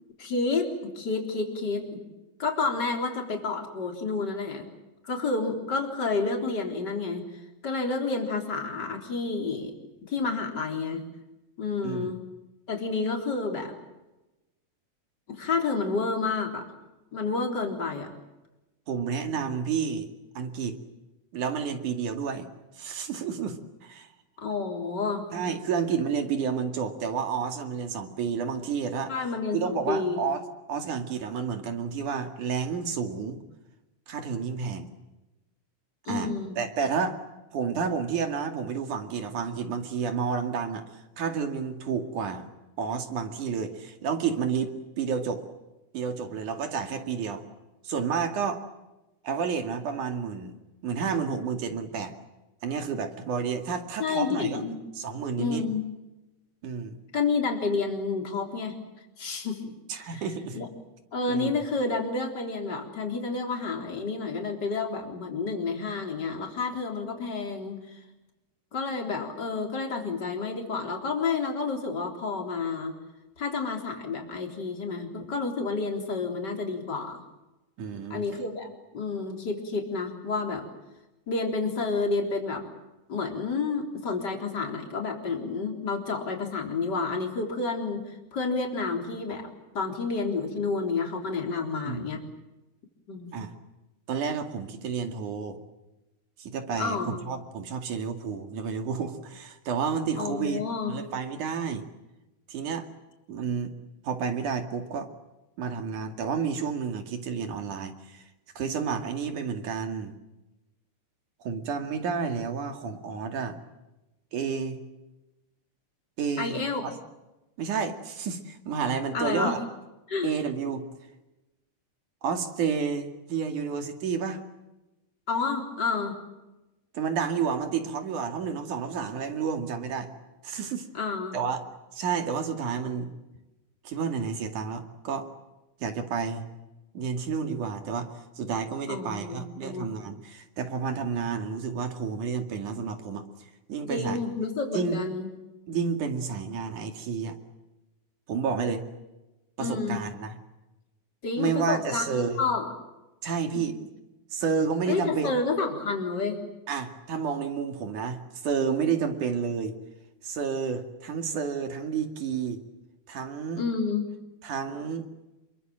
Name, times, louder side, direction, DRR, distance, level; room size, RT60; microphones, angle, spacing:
voice 1, 0.2-2.0 2.4-4.7 5.0-7.2 7.6-9.7 10.1-11.0 11.6-12.2 12.7-13.7 15.3-16.6 17.1-18.1 24.4-25.2 29.1-30.2 36.1-36.6 54.0-54.8 55.4-55.9 57.1-58.8 59.2-59.7 60.0-60.2 60.5-60.7 61.1-68.0 68.7-72.9 73.4-77.2 78.1-78.7 78.9-80.7 81.3-82.7 83.1-89.5 89.7-92.2 93.1-93.4 96.8-97.2 100.2-101.0 116.4-116.8 119.1-119.6 120.1-120.3 125.3-126.2 130.9-131.4 138.9-139.9 143.9-145.3 149.6-150.0 151.2-152.1 152.4-152.7 153.5-153.6 154.9-156.4 163.6-164.1, left 4 dB, 30° left, 3 dB, 4.2 m, -30 dB
voice 2, 18.9-20.1 20.4-20.8 21.3-22.5 22.8-24.1 25.3-29.1 29.5-30.4 30.7-33.4 34.1-34.9 36.1-36.3 36.6-37.2 37.5-42.5 42.8-45.4 45.9-47.4 47.8-48.6 49.2-50.6 50.8-52.1 52.6-54.6 55.0-55.6 56.6-57.0 59.9-60.6 61.3-61.5 77.8-78.3 91.9-92.1 93.3-93.5 94.1-95.7 96.4-101.9 102.5-102.9 103.3-103.8 104.0-105.1 105.6-108.2 108.6-110.2 111.4-113.6 114.3-114.8 116.2-116.9 117.6-119.6 120.2-120.8 122.2-124.4 126.9-130.1 130.4-130.9 131.3-131.6 131.9-133.1 133.9-135.3 135.8-136.4 136.9-143.3 143.7-144.2 144.7-145.0 145.7-147.4 148.3-148.8 149.6-150.4 151.4-152.4 153.2-153.8 154.3-155.3 156.7-159.7 160.2-162.6 163.1-163.6 164.4-165.1, right 6 dB, 75° right, 7 dB, 3.7 m, -30 dB
28.0 x 23.5 x 7.7 m, 1.0 s
omnidirectional pair, 3.6 m